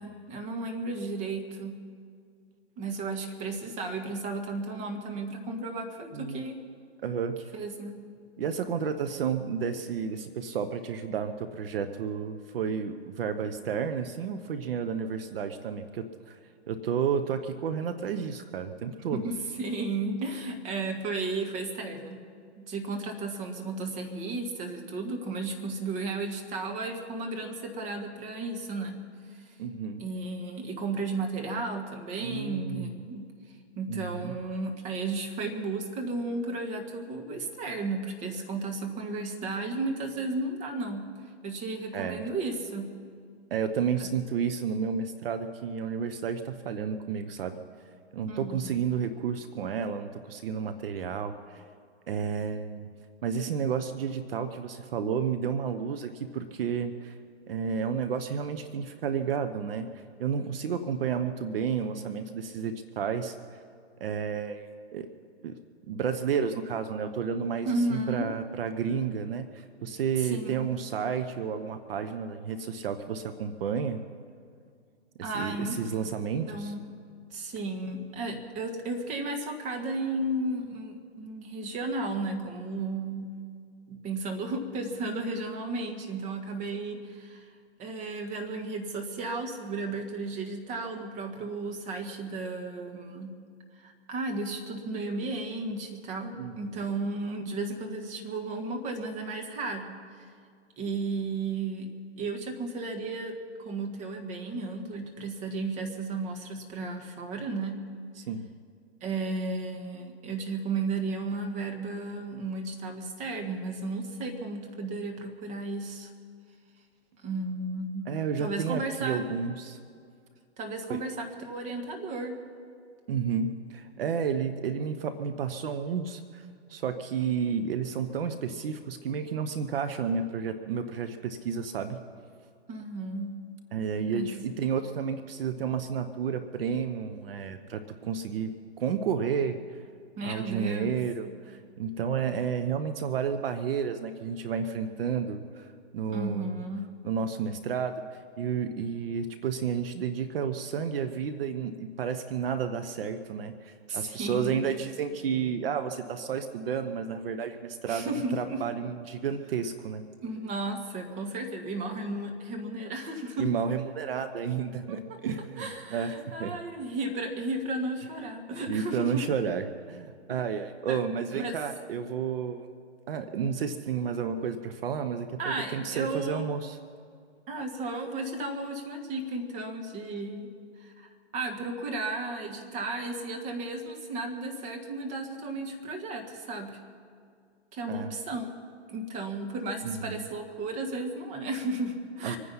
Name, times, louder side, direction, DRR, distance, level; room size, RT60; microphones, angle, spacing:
voice 1, 0.0-1.8 2.8-6.6 7.5-8.0 19.1-22.2 22.6-29.0 29.3-29.5 30.0-33.3 33.8-41.1 41.4-42.9 44.0-44.1 48.3-48.8 67.7-68.3 70.2-70.7 75.2-75.8 76.5-76.8 77.3-83.3 83.9-87.5 87.8-93.3 93.8-100.3 100.8-101.9 102.2-107.8 109.0-116.1 117.2-118.1 118.4-119.2 120.6-122.4 132.7-133.3 134.1-134.3 140.2-140.9 146.1-146.9 153.9-154.6 157.9-158.6 160.2-163.5 164.9-165.0 165.6-169.2 170.9-171.0 171.3-171.6 175.4-176.6 177.5-180.5 180.8-186.8 187.7-188.5 188.9-192.4, right 2 dB, 20° right, 3 dB, 1.7 m, -34 dB
voice 2, 6.1-6.4 7.0-7.4 8.4-16.4 16.7-19.2 29.6-30.0 32.2-32.9 33.9-34.3 41.9-42.2 43.5-47.6 48.1-51.6 52.1-52.9 53.2-57.1 57.5-59.9 60.2-63.6 64.0-65.1 65.4-65.6 65.9-74.0 75.2-76.7 96.4-96.8 108.2-108.4 118.1-119.8 120.9-121.0 123.1-132.0 133.7-138.5 138.8-139.8 140.2-146.6 147.0-160.0 163.4-166.5 168.7-172.7 173.1-176.8 187.9-188.1 189.8-190.3 192.2-192.4, right 7 dB, 55° right, 9 dB, 1.0 m, -31 dB
24.5 x 9.8 x 5.7 m, 2.2 s
hypercardioid pair, 140°, 35 cm